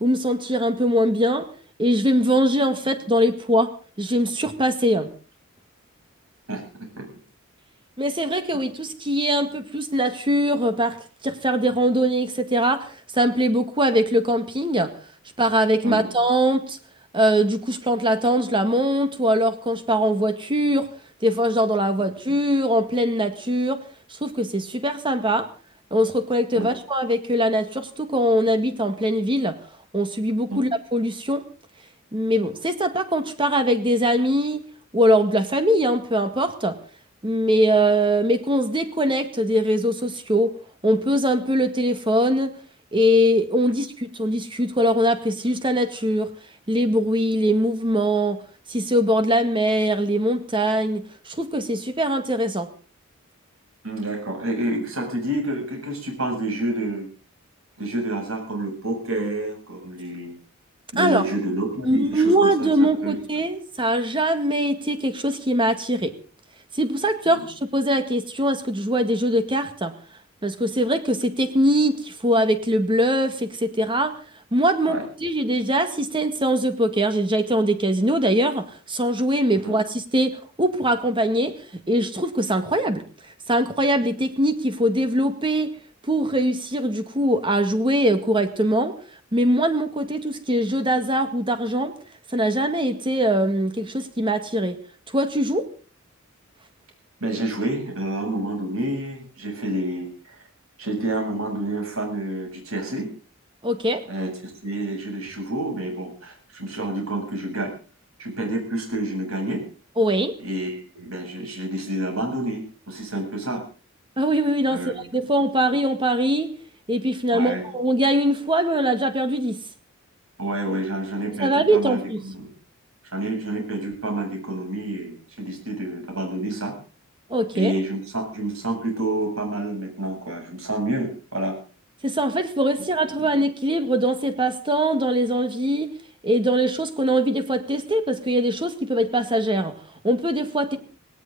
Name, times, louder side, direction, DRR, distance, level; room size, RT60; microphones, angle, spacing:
voice 1, 0.0-1.5 1.8-3.7 4.0-5.1 8.0-11.0 11.2-14.9 15.4-16.8 17.1-20.9 21.2-23.8 24.1-25.5 25.9-29.6 29.9-31.5 32.1-34.6 34.9-36.8 37.2-40.5 40.8-42.5 42.9-46.3 46.7-48.4 48.7-52.7 61.0-61.2 61.8-66.1 66.7-69.9 70.4-74.2 74.5-81.6 81.9-83.0 83.5-85.7 86.1-89.0 89.3-91.9 92.3-94.8 95.1-95.6 103.6-104.0 110.0-110.3 114.2-116.5 116.9-119.6 121.4-122.2 127.3-127.7 132.0-135.9 136.2-139.7 140.0-140.8, equal, 25° right, 9 dB, 1.9 m, -22 dB
voice 2, 53.8-57.1 57.8-60.3 60.9-63.2 67.3-67.4 74.9-75.0 79.6-79.8 97.2-100.1 100.8-103.1 104.1-107.7 108.2-109.6 110.4-113.6 114.7-115.1 117.3-117.7 120.4-122.5 123.1-126.8 127.5-131.6 133.2-133.3, right 1 dB, 75° right, 2 dB, 7.9 m, -28 dB
19.0 x 18.5 x 4.0 m, 0.38 s
head